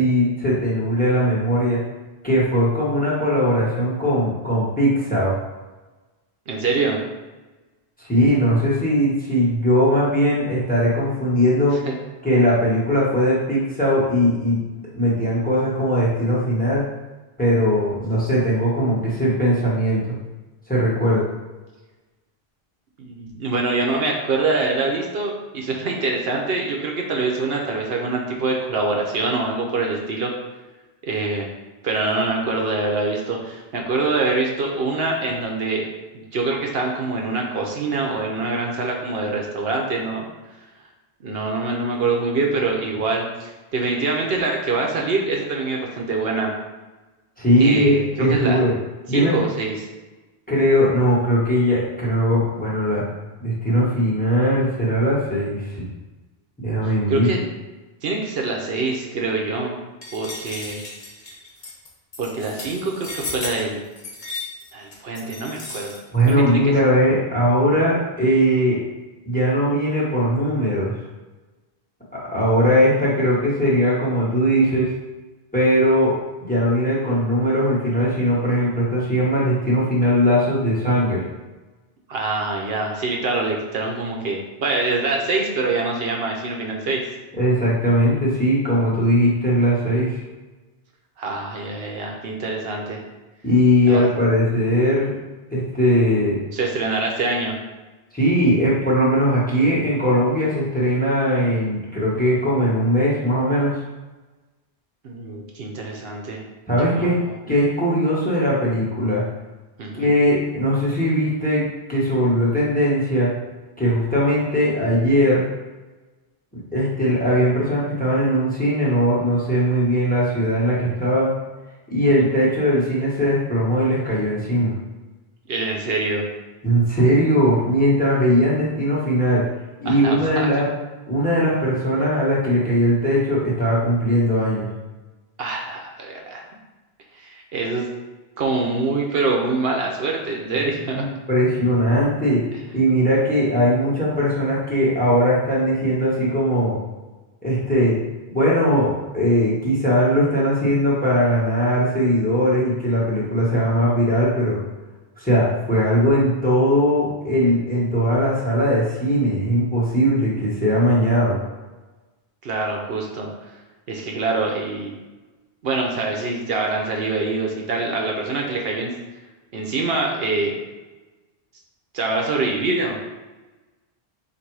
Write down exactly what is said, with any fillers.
si se te nuble la memoria, que fue como una colaboración con, con Pixar. ¿En serio? Sí, no sé si, si yo más bien estaré confundiendo que la película fue de Pixar y, y metían cosas como Destino Final, pero no sé, tengo como que ese pensamiento, ese recuerdo. Bueno, yo no me acuerdo de haberla visto y suena interesante. Yo creo que tal vez una, tal vez algún tipo de colaboración o algo por el estilo, eh, pero no me acuerdo de haberla visto. Me acuerdo de haber visto una en donde yo creo que estaban como en una cocina o en una gran sala como de restaurante, ¿no? No, no me, no me acuerdo muy bien, pero igual. Definitivamente la que va a salir, esa también es bastante buena. Sí, Eh, creo que es la estuve, cinco o dime, seis. creo, no, creo que ya, creo, bueno, la Destino Final será la seis, sí. Déjame Creo que miro. tiene que ser la seis, creo yo, porque, porque la cinco creo que fue la del, la del puente, no me acuerdo. Creo que Bueno, tiene que mira, ser. ve, ahora eh, ya no viene por números. A- Ahora esta creo que sería como tú dices, pero ya no viene con números al final, sino, por ejemplo, esta se llama Destino Final Lazos de Sangre. Ah, ya, sí, claro, le quitaron como que, bueno, es la seis, pero ya no se llama Destino Final seis. Exactamente, sí, como tú dijiste, es la seis. Ah, ya, ya, ya, qué interesante. Y al No, parecer, este, se estrenará este año. sí, eh, por lo menos aquí en Colombia se estrena en, creo que como en un mes más o menos. Mm, qué interesante. ¿Sabes qué, Yo, qué es curioso de la película? ujú. Que no sé si viste que se volvió tendencia, que justamente ayer este, había personas que estaban en un cine, no, no sé muy bien la ciudad en la que estaba, y el techo del cine se desplomó y les cayó encima. En serio, En serio, mientras veían Destino Final, a y la una de las, madre, una de las personas a la que le cayó el techo estaba cumpliendo años. a la verga. Eso es como muy, pero muy mala suerte, en serio. Impresionante. Y mira que hay muchas personas que ahora están diciendo así como, este, bueno, eh, quizás lo están haciendo para ganar seguidores y que la película se haga más viral, pero, o sea, fue algo en todo el, en toda la sala de cine. Es imposible que sea amañado. Claro, justo. Es que claro, y bueno, saber si ya habrán salido heridos y tal. A la persona que le cayó en- encima, eh, ¿sabrá sobrevivir, no?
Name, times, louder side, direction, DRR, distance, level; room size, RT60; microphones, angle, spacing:
voice 1, 0.0-1.8 2.2-5.4 8.0-11.8 12.2-14.6 14.9-16.9 17.4-20.1 20.7-21.2 47.4-48.8 49.1-49.5 50.5-53.0 53.4-55.8 56.6-57.3 66.1-68.8 69.2-70.9 72.3-74.9 75.5-76.1 76.4-81.2 87.3-90.2 93.4-95.1 95.5-96.4 98.1-103.7 106.7-107.2 107.5-109.2 110.0-111.6 111.9-113.3 113.8-115.5 116.5-121.3 121.9-124.7 126.6-129.4 129.8-130.7 131.1-134.7 140.8-142.4 142.7-146.8 147.4-148.0 148.3-154.6 155.2-161.4, equal, 10° left, -7 dB, 1.2 m, -19 dB
voice 2, 6.5-7.0 11.9-12.0 23.0-30.3 31.0-31.5 31.8-35.9 36.1-40.3 41.2-46.5 47.6-48.6 49.1-49.9 57.1-57.4 58.0-59.7 60.1-60.8 62.2-63.8 64.7-66.0 66.3-66.6 82.1-87.1 91.2-93.0 93.9-94.0 96.5-97.5 105.0-106.4 106.9-107.1 109.8-110.1 122.0-122.3 125.5-126.2 129.9-130.5 135.4-136.4 137.1-137.9 138.4-141.0 162.4-163.3 163.9-165.0 165.6-168.9 169.5-170.6 171.9-173.0, right 3 dB, 75° right, 0 dB, 0.9 m, -24 dB
sound 1, 60.0-66.3, left 3 dB, 50° left, 1.1 m, -35 dB
4.0 x 2.6 x 4.6 m, 1.2 s
omnidirectional pair, 1.0 m